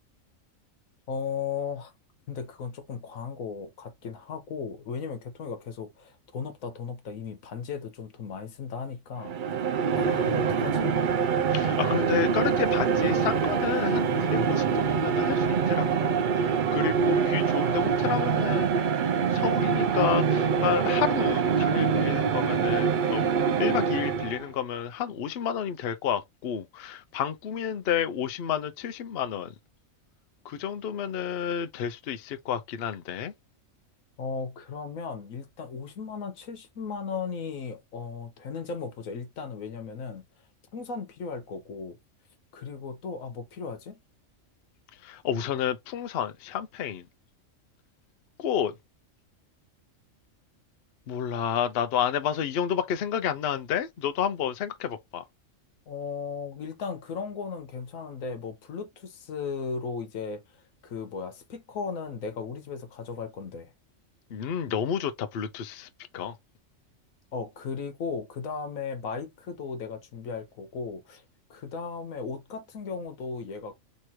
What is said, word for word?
어, 근데 그건 조금 과한 거 같긴 하고, 왜냐면 교통이가 계속 돈 없다, 돈 없다, 이미 반지에도 좀 돈 많이 쓴다 하니까, 그거는 어떡하지? 아, 근데 까르띠에 반지 싼 거는 한 이백오십 정도면 할 수 있더라고. 그리고 뷰 좋은데 호텔 하면은 서울이니까 한 하루 당일 빌리는 거면은 어, 일 박 이 일 빌리는 거면 한 오십만 원이면 될 것 같고 방 꾸미는데 오십만 원, 칠십만 원 그 정도면은 될 수도 있을 것 같긴 한데. 어, 그러면 일단 오십만 원, 칠십만 원이 어, 되는지 한번 보자. 일단은 왜냐면은 풍선 필요할 거고, 그리고 또, 아, 뭐 필요하지? 어, 우선은 풍선, 샴페인, 꽃. 몰라. 나도 안 해봐서 이 정도밖에 생각이 안 나는데? 너도 한번 생각해봐봐. 어, 일단 그런 거는 괜찮은데, 뭐, 블루투스로 이제 그 뭐야, 스피커는 내가 우리 집에서 가져갈 건데, 음, 너무 좋다, 블루투스 스피커. 어, 그리고 그 다음에 마이크도 내가 준비할 거고, 그 다음에 옷 같은 경우도 얘가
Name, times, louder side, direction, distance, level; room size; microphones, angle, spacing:
voice 1, 1.1-1.9 2.3-9.3 9.9-11.0 34.2-40.2 40.7-42.0 42.5-44.0 55.9-63.7 67.3-71.2 71.5-73.7, left 5 dB, 85° left, 1.3 m, -36 dB
sound 1, 9.2-24.5, right 6 dB, 60° right, 0.5 m, -25 dB
voice 2, 11.5-18.7 19.3-23.3 23.6-29.5 30.4-33.3 45.0-47.1 48.4-48.7 51.1-55.2 64.3-66.3, left 8 dB, 60° left, 0.7 m, -30 dB
3.2 x 3.0 x 4.4 m
omnidirectional pair, 1.4 m